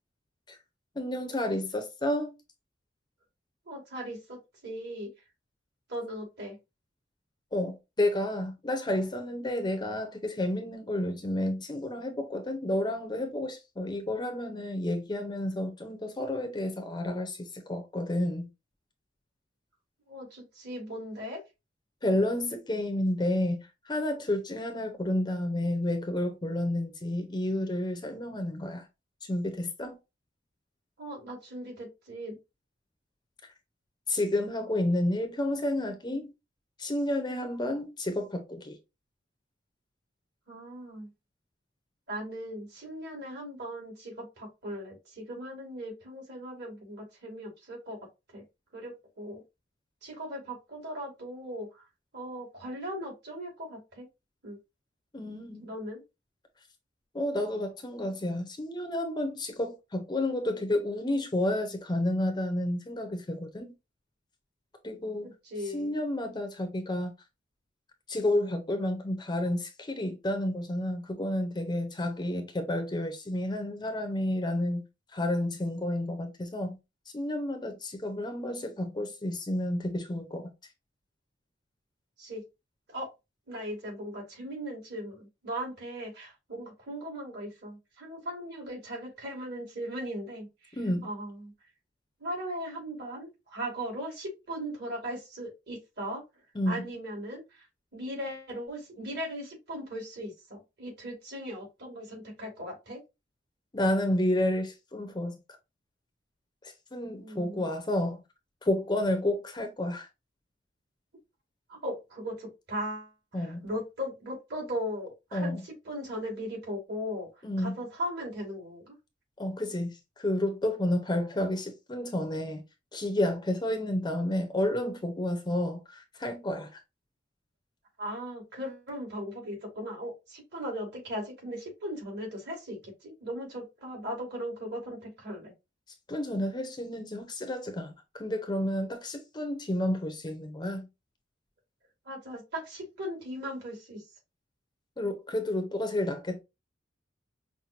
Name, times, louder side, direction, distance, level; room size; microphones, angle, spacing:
voice 1, 1.0-2.3 7.5-18.5 22.0-28.8 29.3-30.0 34.1-36.3 36.8-38.8 55.1-55.7 57.1-63.7 64.8-65.3 65.7-67.1 68.1-74.8 75.1-76.8 77.1-80.5 90.8-91.1 96.5-96.8 103.7-105.4 106.9-108.2 108.6-110.1 113.3-113.6 115.3-115.6 117.4-117.7 119.4-122.6 122.9-126.8 136.1-140.9 145.0-146.4, left 1 dB, 25° left, 0.7 m, -30 dB
voice 2, 3.6-5.1 5.9-6.6 20.1-21.4 31.0-32.4 40.5-41.1 42.1-48.0 48.3-48.4 48.7-49.4 50.0-51.9 52.1-54.1 54.4-54.6 55.6-56.0 65.4-65.9 82.2-82.4 82.9-83.1 83.5-91.5 92.2-96.2 96.7-97.7 97.9-103.0 107.2-107.7 111.7-118.9 128.0-135.5 142.0-144.0, equal, 60° right, 2.5 m, -38 dB
5.8 x 2.2 x 2.6 m
head